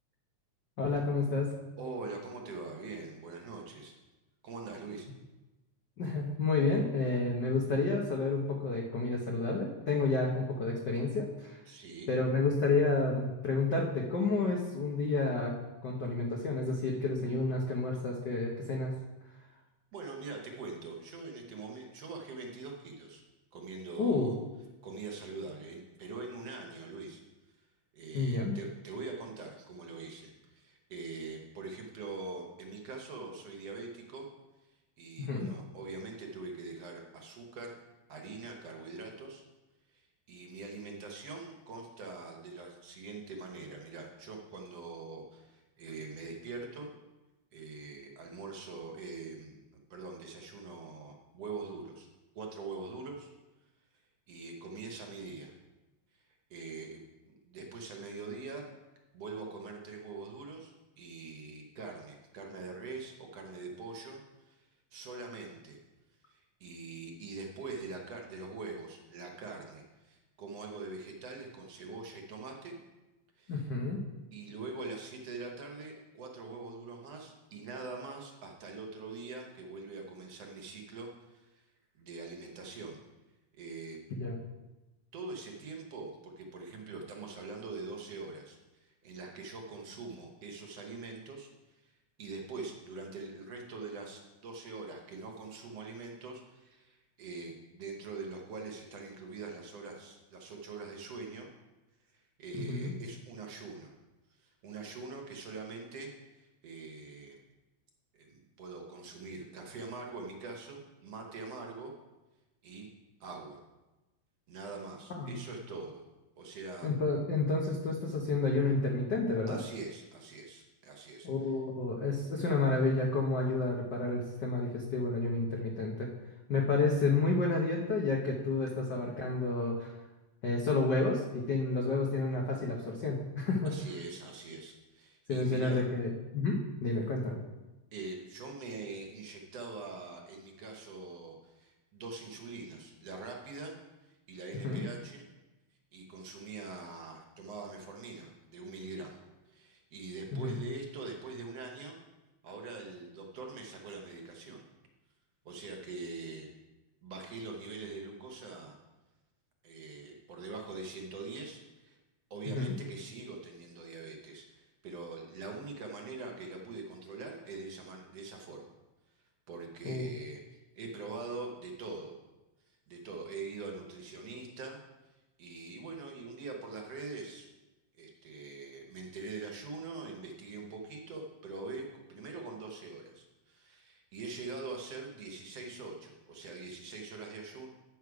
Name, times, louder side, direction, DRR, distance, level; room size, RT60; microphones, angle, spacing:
voice 1, 0.8-1.6 6.0-11.6 12.1-15.5 15.8-18.9 24.0-24.3 28.1-28.6 35.2-35.5 73.5-74.0 84.1-84.4 102.7-102.9 115.1-115.4 116.8-119.6 121.2-126.1 126.5-129.9 130.4-133.7 135.3-137.4 144.6-144.8 150.3-150.6 162.5-162.7 169.8-170.1, left 3 dB, 75° left, -1 dB, 0.9 m, -30 dB
voice 2, 1.8-4.0 4.4-5.1 11.7-12.1 19.9-23.2 23.5-24.4 24.8-27.2 27.9-34.3 35.0-37.8 38.1-39.4 39.9-40.0 40.3-46.9 47.5-49.6 49.9-52.1 52.4-53.3 54.3-55.5 56.5-57.0 57.5-58.7 59.1-65.8 66.3-72.8 73.4-73.7 74.3-81.6 82.0-83.0 83.5-84.0 85.1-91.5 91.8-91.9 92.2-101.5 102.1-103.9 104.4-107.4 108.1-111.9 112.6-112.9 113.2-113.6 114.5-116.0 116.4-116.9 119.5-121.5 133.6-135.8 137.9-145.3 145.9-152.0 152.4-154.6 155.5-156.5 157.0-158.8 159.6-162.0 162.3-168.7 169.5-170.4 170.8-172.2 172.7-174.8 175.4-177.5 177.9-187.7, right 3 dB, 65° right, 1 dB, 2.0 m, -43 dB
10.0 x 6.5 x 4.8 m, 1.1 s
omnidirectional pair, 3.4 m